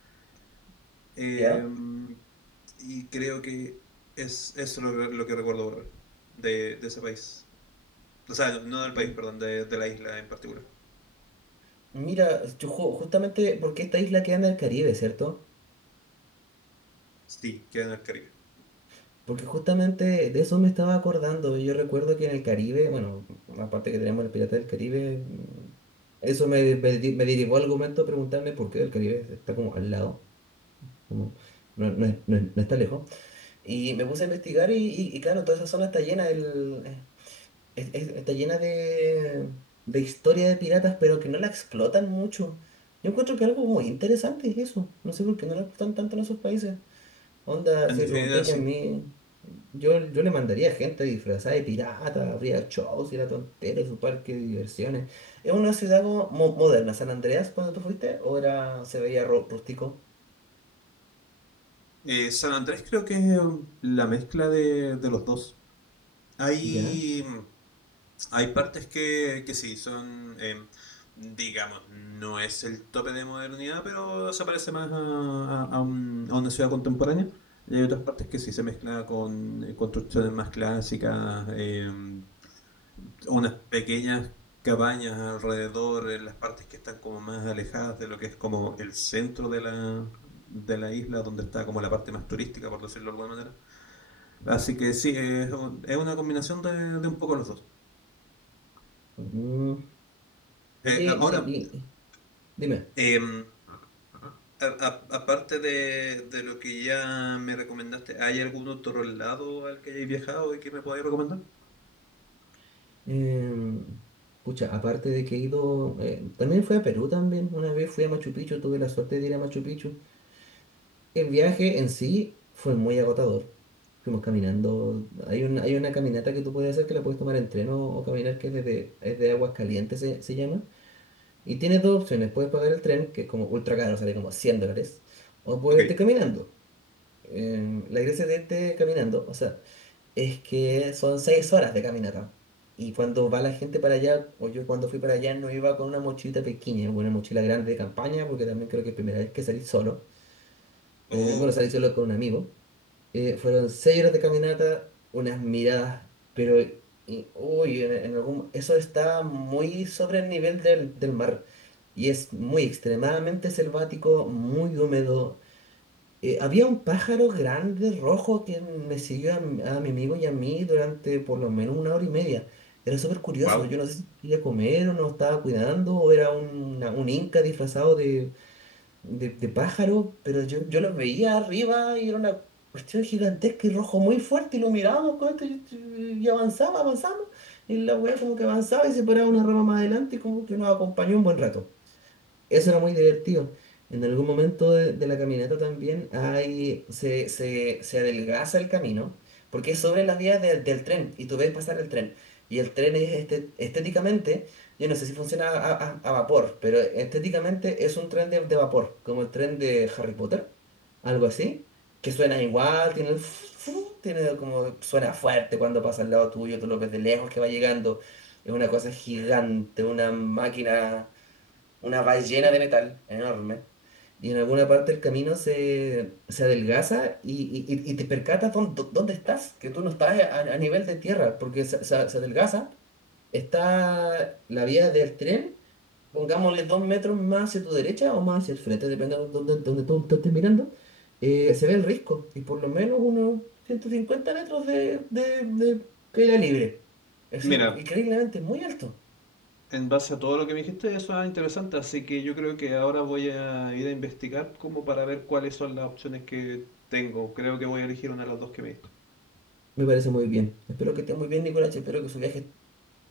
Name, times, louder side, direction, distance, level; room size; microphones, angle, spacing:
voice 1, 1.2-2.1 2.8-3.7 4.2-5.8 6.3-7.4 8.3-10.6 17.4-18.3 47.9-48.5 62.0-65.5 66.4-67.4 68.3-77.3 77.7-78.0 78.3-82.2 83.0-84.3 84.6-86.5 86.8-94.2 94.4-97.5 100.8-101.4 103.0-103.8 104.2-104.3 104.6-111.4 135.8-135.9 151.1-151.5 173.4-173.6 247.4-247.7 249.7-256.6 256.9-258.7, equal, 55° left, 1.5 m, -29 dB
voice 2, 11.9-15.4 19.3-25.7 26.2-30.2 31.1-31.3 31.8-37.4 37.8-39.6 39.9-42.6 43.0-46.8 47.5-49.1 49.5-59.9 66.6-67.0 99.2-99.8 100.8-101.6 102.6-102.8 113.1-114.0 114.5-120.0 121.1-122.3 122.6-123.5 124.1-130.6 131.5-136.5 137.3-139.9 140.2-142.3 142.8-150.0 151.1-152.5 153.1-154.8 155.1-156.0 156.4-156.7 157.1-161.4 162.0-165.3 166.2-172.4 172.9-173.9 174.2-178.3 179.0-182.4 182.7-191.6 192.5-193.5 193.9-199.1 199.5-210.5 211.0-211.6 212.0-221.1 221.8-223.6 224.2-232.7 233.3-235.5 236.1-240.7 241.2-245.8 246.1-246.7 247.3-248.9 259.8-260.5 260.8-262.5, right 1 dB, 30° right, 0.9 m, -25 dB
13.0 x 6.4 x 5.4 m
head